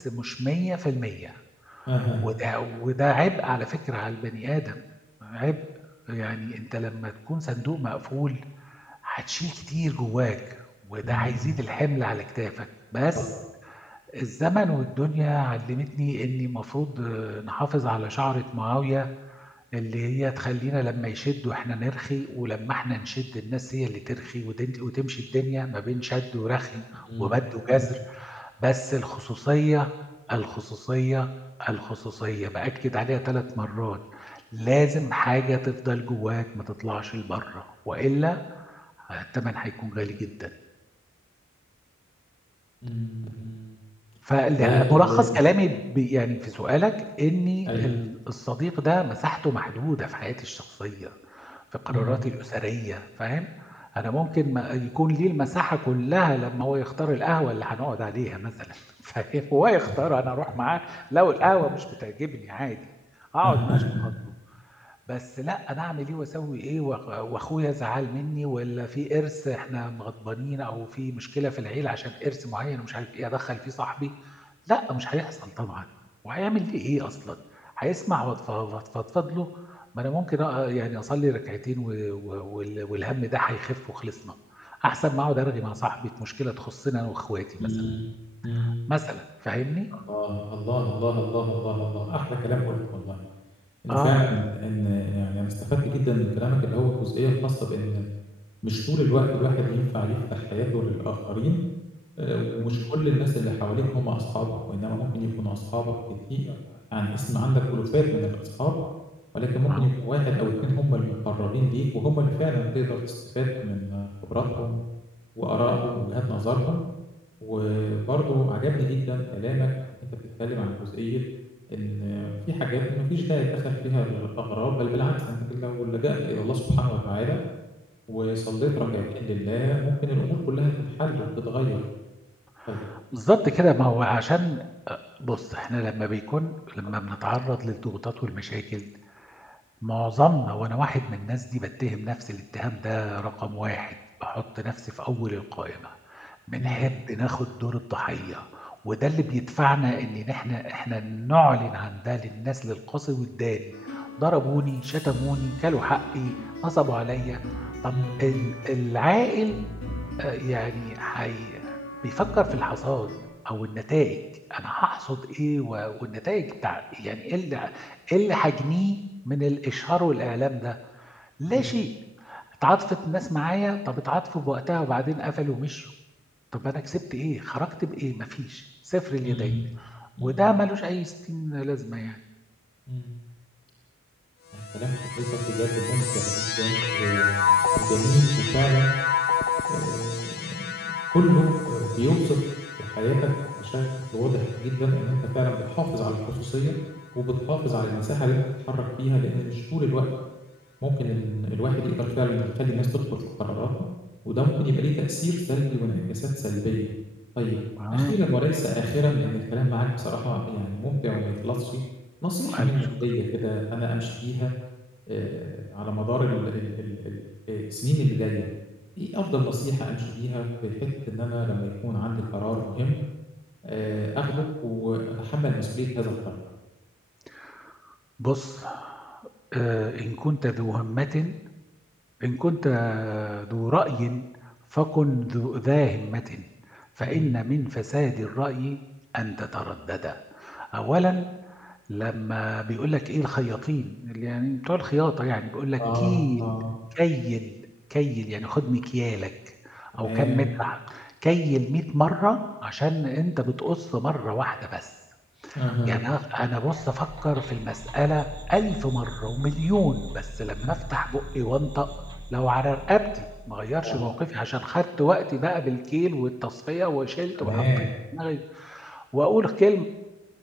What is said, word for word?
مش مية في المية. أها. وده وده عبء على فكرة على البني آدم، عبء. يعني أنت لما تكون صندوق مقفول هتشيل كتير جواك، وده هيزيد الحمل على كتافك. بس الزمن والدنيا علمتني إني المفروض نحافظ على شعرة معاوية، اللي هي تخلينا لما يشدوا احنا نرخي، ولما احنا نشد الناس هي اللي ترخي، ودن- وتمشي الدنيا ما بين شد ورخي ومد وجزر. بس الخصوصية الخصوصية الخصوصية بأكد عليها ثلاث مرات، لازم حاجة تفضل جواك ما تطلعش لبره، وإلا الثمن هيكون غالي جدا. مم. فملخص كلامي ب- يعني في سؤالك اني أيوة. ال- الصديق ده مساحته محدودة في حياتي الشخصية، في قراراتي مم. الأسرية. فاهم؟ انا ممكن ما يكون ليه المساحة كلها لما هو يختار القهوة اللي هنقعد عليها مثلا. فاهم؟ هو يختار، انا اروح معاه. لو القهوة مش بتعجبني عادي اقعد معاه عشان خاطره. بس لا، انا اعمل ايه واسوي ايه، وأخ- واخويا زعل مني، ولا في ارث احنا مغضبانين، او في مشكله في العيله عشان ارث معين ومش عارف ايه ادخل فيه صاحبي. لا، مش هيحصل طبعا. وهيعمل لي ايه اصلا؟ هيسمع واتفضفض له. ما انا ممكن أ- يعني اصلي ركعتين و- و- وال- والهم ده هيخف وخلصنا، احسن ما اقعد ارغي مع صاحبي في مشكله تخصنا انا واخواتي مثلا. مم. مم. مثلا فاهمني؟ الله الله الله الله الله الله، احلى كلام قلته والله. انه اه. فعلا ان يعني انا استفدت جدا من كلامك، اللي هو الجزئيه الخاصه بان مش طول الوقت الواحد ينفع يفتح حياته للاخرين، آه، ومش كل الناس اللي حواليك هم اصحابك، وانما ممكن يكونوا اصحابك كتير. يعني اسم عندك الوفات من الاصحاب، ولكن ممكن اه. يكون واحد او اتنين هم المقربين ليك، وهم اللي فعلا تقدر تستفاد من خبراتهم وارائهم ووجهات نظرهم. وبرضه عجبني جدًا كلامك إنك أنت بتتكلم عن جزئية إن في حاجات ما فيش داعي يتدخّل فيها الأغراب، بل بالعكس أنت كده لو لجأت إلى الله سبحانه وتعالى وصلّيت ركعتين لله، ممكن الأمور كلّها تنحل وتتغيّر. طيب. بالظبط كده. ما هو عشان أ- بص، احنا لما بيكون لما بنتعرض للضغوطات والمشاكل، معظمنا، وانا واحد من الناس دي، بتهم نفسي الاتهام ده رقم واحد، بحط نفسي في اول القائمة، بنحب ناخد دور الضحية. وده اللي بيدفعنا ان احنا احنا نعلن عن ده للناس، للقاصي والداني. ضربوني، شتموني، كلوا حقي، نصبوا عليا. طب ال- العاقل آه، يعني حي بيفكر في الحصاد او النتائج. انا هحصد ايه، و- والنتائج بتاع يعني ايه اللي ايه اللي هجنيه من الاشهار والاعلام ده؟ لا شيء. اتعاطفت الناس معايا، طب اتعاطفوا بوقتها وبعدين قفلوا ومشوا. طب انا كسبت ايه؟ خرجت بايه؟ مفيش، صفر اليدين. إمم. وده إمم. ملوش اي ستين لازمه يعني. إمم. كلام حضرتك بجد ممتع جدًا و وجميل وفعلًا آآ كُلّه آآ بيوصف في حياتك بشكل واضح جدًا إن أنت فعلًا بتحافظ على الخصوصية، وبتحافظ على المساحة اللي أنت تتحرّك فيها، لإن مش طول الوقت ممكن ال الواحد يقدر فعلًا يخلّي الناس تدخل في قراراته، وده ممكن يبقى ليه تأثير سلبي وانعكاسات سلبية. طيب، اه. أخيرًا وليس آخرًا، لإن الكلام معاك بصراحة يعني ممتع وما يخلصش، نصيحة الف منّك شكر. ليّا كده أنا أمشي بيها آآ على مدار ال ال ال ال آآ السنين اللي جاية، إيه أفضل نصيحة أمشي بيها في حتّة إن أنا لمّا يكون عندي قرار مهم آآ آخده وأتحمّل مسؤولية هذا القرار؟ بص، آه ان كنت ذو همة إن كنت ذو رأي فكن ذو ذا همة، إمم. فإن من فساد الرأي أن تتردد. أولا، لما بيقول لك إيه الخياطين اللي يعني بتوع الخياطة، يعني بيقول لك آه، كيل آه، كيل كيل يعني خد مكيالك أو كم تمام، متر، كيل مئة مرة عشان أنت بتقص مرة واحدة بس. أها، يعني أنا أنا بص أفكر في المسألة ألف مرة ومليون، بس لما أفتح بقي وأنطق لو على رقبتي ما غيرش صح، موقفي، عشان خدت وقتي بقى بالكيل والتصفية وشلت وحطيت تمام، دماغي وأقول كلمة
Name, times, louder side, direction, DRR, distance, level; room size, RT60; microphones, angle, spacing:
voice 1, 0.0-1.4 1.7-1.9 2.2-4.8 5.2-5.6 6.1-12.7 12.9-13.2 13.7-29.9 30.3-31.3 31.6-40.5 44.2-62.8 63.3-63.8 64.7-75.8 76.2-87.7 88.5-89.9 93.9-94.2 102.6-102.8 109.7-109.9 128.8-129.0 132.6-138.9 139.1-143.9 144.2-159.6 160.2-163.1 163.4-164.2 164.5-169.0 169.2-171.9 172.2-175.9 176.5-182.2 197.9-198.1 207.8-208.1 212.5-212.9 227.3-231.3 232.2-238.8 239.1-246.6 246.9-254.9 255.4-261.9 262.3-267.8 268.1-269.8, equal, ahead, 7 dB, 0.9 m, -27 dB
voice 2, 1.9-2.2 11.0-11.5 27.1-27.3 27.7-27.8 42.8-43.8 44.6-45.3 47.7-47.8 51.9-52.2 63.4-64.0 87.6-88.0 88.4-88.7 89.9-93.2 93.8-98.0 98.6-101.6 102.2-105.9 106.3-106.6 106.9-108.7 109.3-114.8 115.4-116.8 117.4-119.7 120.4-121.2 121.7-127.4 128.1-131.8 132.7-132.8 146.6-146.8 157.9-158.5 171.5-171.6 179.2-179.6 180.2-180.4 182.9-183.1 184.5-188.9 189.7-192.4 192.8-193.3 193.6-196.7 197.2-198.4 198.7-200.1 200.8-203.7 204.2-206.9 207.4-207.6 207.9-211.8 212.2-214.5 215.1-218.5 219.0-220.8 221.1-223.0 223.6-226.4 237.0-237.3 245.8-246.1 246.4-246.7 249.9-250.4 255.5-256.0 259.2-259.3 263.8-264.0 267.3-267.9, left 1 dB, 25° left, -1 dB, 2.8 m, -26 dB
sound 1, 153.7-163.2, left 1 dB, 80° left, 5.1 m, -37 dB
sound 2, 184.5-196.0 196.8-197.5, left 8 dB, 45° left, 0.7 m, -29 dB
sound 3, 256.7-263.8, right 1 dB, 20° right, 1.6 m, -39 dB
21.0 x 18.5 x 8.2 m, 1.0 s
head